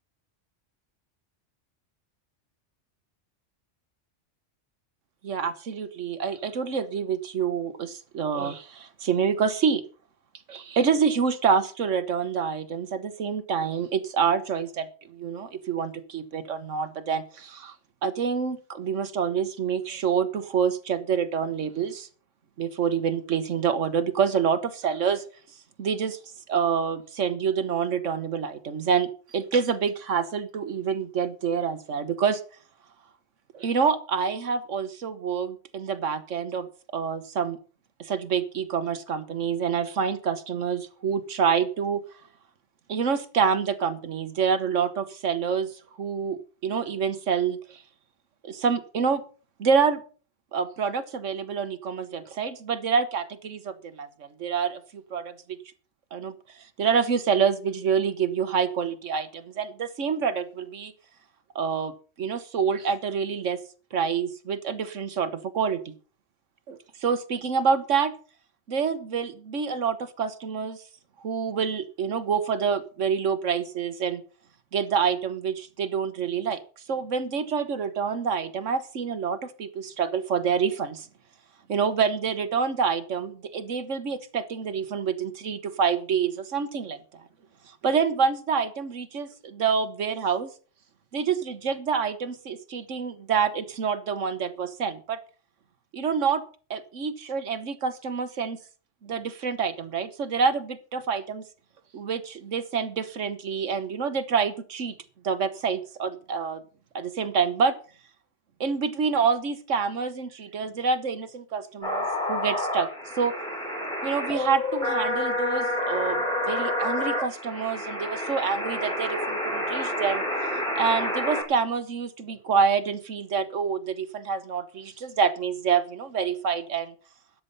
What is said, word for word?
Yeah, absolutely. I, I totally agree with you, uh, Simi, because see, it is a huge task to return the items. At the same time, it's our choice that, you know, if you want to keep it or not. But then I think we must always make sure to first check the return labels before even placing the order, because a lot of sellers, they just uh, send you the non-returnable items, and it is a big hassle to even get there as well. Because you know, I have also worked in the back end of uh, some such big e-commerce companies, and I find customers who try to, you know, scam the companies. There are a lot of sellers who, you know, even sell some, you know, there are uh, products available on e-commerce websites, but there are categories of them as well. There are a few products which, you know, there are a few sellers which really give you high quality items, and the same product will be uh, you know, sold at a really less price with a different sort of a quality. So speaking about that, there will be a lot of customers who will, you know, go for the very low prices and get the item which they don't really like. So when they try to return the item, I've seen a lot of people struggle for their refunds. You know, when they return the item, they, they will be expecting the refund within three to five days or something like that. But then once the item reaches the warehouse, they just reject the item, stating that it's not the one that was sent. But you know, not uh, each and every customer sends the different item, right? So there are a bit of items which they send differently, and you know, they try to cheat the websites on uh, at the same time. But in between all these scammers and cheaters, there are the innocent customers who get stuck. So you know, we had to handle those uh, very angry customers, and they were so angry that their refund couldn't reach them. And there were scammers who used to be quiet and feel that, oh, the refund has not reached us, that means they have, you know, verified and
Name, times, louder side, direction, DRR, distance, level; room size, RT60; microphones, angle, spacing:
voice 1, 5.2-9.8 10.5-17.7 18.0-22.1 22.6-25.2 25.8-26.2 26.5-32.4 33.5-36.7 36.9-37.6 38.0-42.0 42.9-45.7 46.0-47.8 48.4-49.2 49.6-50.0 50.5-54.1 54.4-55.3 56.1-56.3 56.8-60.9 61.5-61.9 62.2-63.6 63.9-65.9 66.7-68.1 68.7-70.8 71.2-74.2 74.7-76.6 76.9-81.1 81.7-87.0 87.8-90.5 91.1-95.2 95.9-96.4 96.7-98.6 99.0-101.4 101.9-104.9 105.2-106.6 106.9-107.8 108.6-112.9 113.2-113.3 114.0-120.2 120.7-126.9, right 6 dB, 90° right, 10 dB, 1.5 m, -27 dB
sound 1, 111.8-121.4, left 1 dB, 5° left, 5.4 m, -29 dB
13.5 x 9.6 x 5.4 m, 0.40 s
omnidirectional pair, 1.2 m